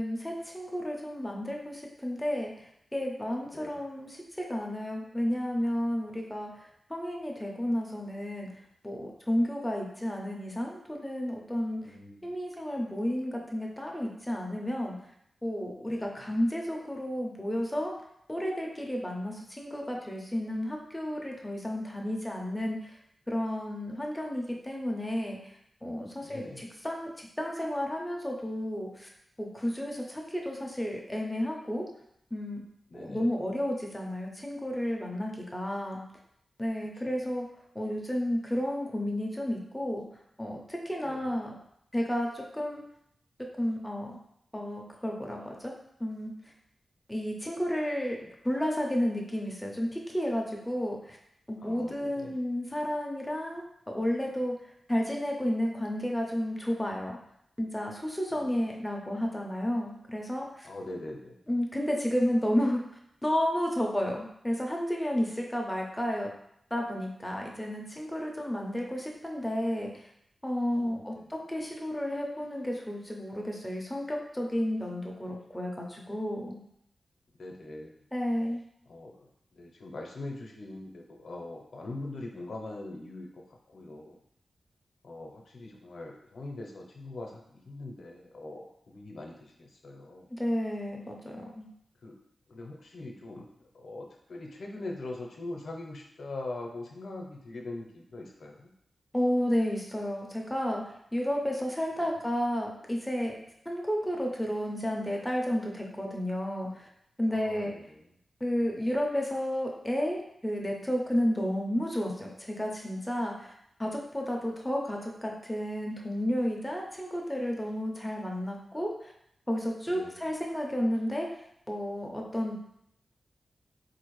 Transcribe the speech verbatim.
음 새 친구를 좀 만들고 싶은데 이게 마음처럼 쉽지가 않아요. 왜냐하면 우리가 성인이 되고 나서는 뭐 종교가 있지 않은 이상 또는 어떤 취미생활 모임 같은 게 따로 있지 않으면 뭐 우리가 강제적으로 모여서 또래들끼리 만나서 친구가 될 수 있는 학교를 더 이상 다니지 않는 그런 환경이기 때문에 어 사실 직장 직장 생활하면서도 뭐 그중에서 찾기도 사실 애매하고 음 어 너무 어려워지잖아요, 친구를 만나기가. 네. 그래서 어 요즘 그런 고민이 좀 있고 어 특히나 제가 쪼끔, 쪼끔 어 어 그걸 뭐라고 하죠? 음 이 친구를 골라 사귀는 느낌이 있어요. 좀 피키해 가지고 모든 사람이랑 원래도 잘 지내고 있는 관계가 좀 좁아요. 진짜 소수정예라고 하잖아요. 그래서 음 근데 지금은 너무, 너무 적어요. 그래서 한두 명 있을까 말까였다 보니까 이제는 친구를 좀 만들고 싶은데 어 어떻게 시도를 해 보는 게 좋을지 모르겠어요. 이 성격적인 면도 그렇고 해 가지고. 네. 네. 맞아요. 어 네. 있어요. 제가 유럽에서 살다가 이제 한국으로 들어온 지 한 네 달 정도 됐거든요. 근데 그 유럽에서의 그 네트워크는 너무 좋았어요. 제가 진짜 가족보다도 더 가족 같은 동료이자 친구들을 너무 잘 만났고 거기서 쭉 살 생각이었는데 어 어떤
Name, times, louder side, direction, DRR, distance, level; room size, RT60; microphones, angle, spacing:
voice 1, 0.0-2.5 2.9-6.5 6.9-8.5 8.8-11.9 12.2-14.9 15.4-17.9 18.3-22.8 23.3-25.4 25.8-29.1 29.4-31.9 32.3-32.6 32.9-36.0 36.6-37.5 37.7-40.0 40.4-41.5 41.9-42.8 43.6-44.1 44.5-45.7 46.0-46.3 47.1-51.2 51.5-53.6 53.9-54.5 54.9-57.2 57.6-60.7 61.5-62.8 63.2-66.3 66.7-70.0 70.4-76.6 78.1-78.6 90.3-91.7 99.1-100.8 101.1-103.3 103.7-106.9 107.2-107.7 108.4-113.5 113.8-119.1 119.5-121.3 121.7-122.6, equal, 5° left, 0 dB, 0.5 m, -32 dB
voice 2, 3.5-3.8 11.8-12.3 15.9-16.2 26.2-26.7 32.9-33.3 41.0-41.3 51.6-52.4 58.3-58.7 60.6-61.4 70.8-71.3 77.4-78.0 78.9-83.4 83.7-84.2 85.0-90.3 92.0-92.2 92.5-93.5 93.7-98.7 102.0-102.1 107.3-108.0 119.9-120.2, left 2 dB, 60° left, 0 dB, 0.6 m, -42 dB
4.3 x 2.5 x 3.1 m, 0.74 s
wide cardioid pair, 170°, 0 cm